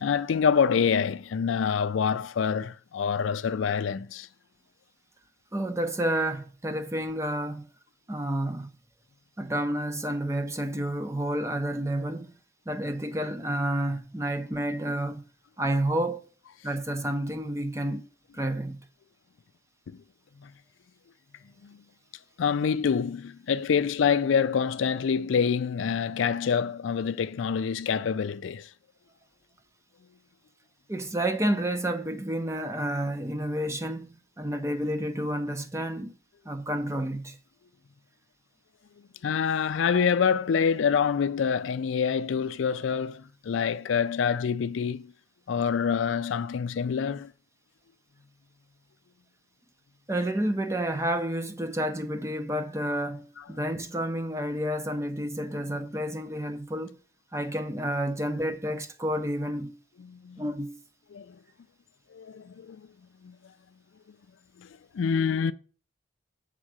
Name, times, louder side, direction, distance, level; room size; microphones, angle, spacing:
voice 1, 0.0-4.3 20.4-20.5 21.6-21.8 22.4-28.7 39.2-45.1 45.5-47.3 60.0-60.4 61.1-61.4 62.1-62.9 63.2-63.4 64.6-64.7 64.9-65.5, left 6 dB, 80° left, 0.4 m, -26 dB
voice 2, 5.5-7.7 8.1-8.7 9.4-12.4 12.7-15.2 15.6-16.3 16.6-18.0 18.3-18.8 30.9-36.1 36.4-37.4 50.1-57.0 57.3-59.8 60.4-60.8, right 1 dB, 15° right, 0.6 m, -30 dB
7.5 x 3.6 x 6.1 m
head